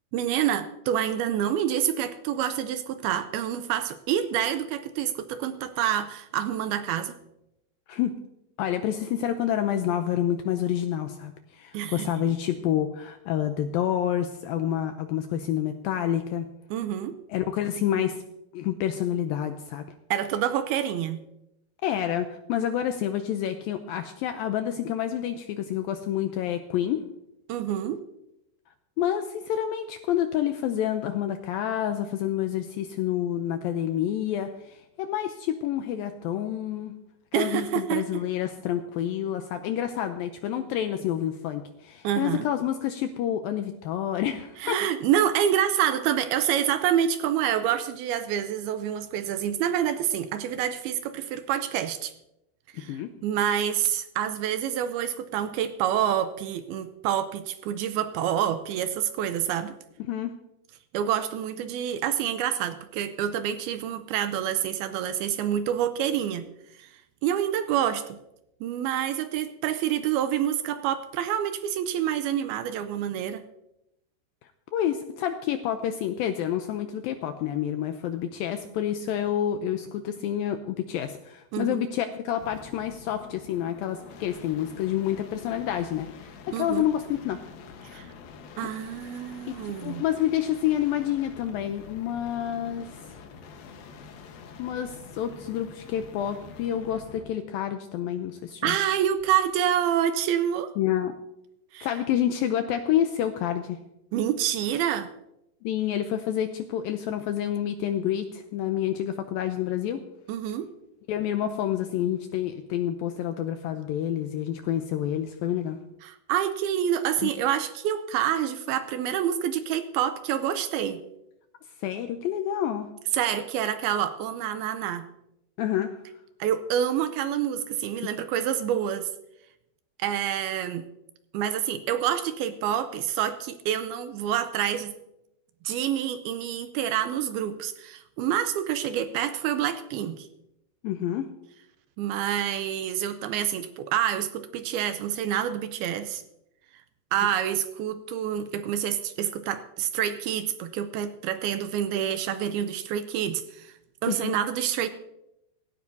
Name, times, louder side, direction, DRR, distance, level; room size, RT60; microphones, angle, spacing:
voice 1, 0.1-7.1 11.7-12.1 16.7-17.2 20.1-21.2 27.5-28.0 37.3-38.1 42.0-42.5 44.6-52.1 52.7-59.7 60.9-66.5 66.8-66.9 67.2-68.2 68.6-73.4 81.5-81.9 86.5-86.9 87.9-88.1 88.6-90.0 98.6-100.7 101.7-101.9 104.1-105.1 110.3-110.7 116.0-121.0 123.1-125.1 126.4-129.1 130.0-130.9 131.3-134.9 135.7-140.3 142.0-146.2 147.1-153.7 154.0-154.9, right 10 dB, 80° right, 10 dB, 2.4 m, -27 dB
voice 2, 8.6-16.5 17.3-18.2 18.5-19.8 21.8-27.0 29.0-36.9 37.4-44.8 52.9-53.1 60.1-60.3 74.7-87.4 87.9-88.0 89.5-92.9 94.6-98.8 100.8-101.2 101.8-103.8 105.6-110.0 111.1-115.8 117.2-117.3 121.8-122.9 125.6-125.9 140.8-141.3 154.1-154.4, left 10 dB, 85° left, 7 dB, 2.1 m, -28 dB
sound 1, 82.3-97.4 99.1-99.6, left 5 dB, 70° left, 2.8 m, -46 dB
17.0 x 16.5 x 2.7 m, 0.84 s
omnidirectional pair, 4.8 m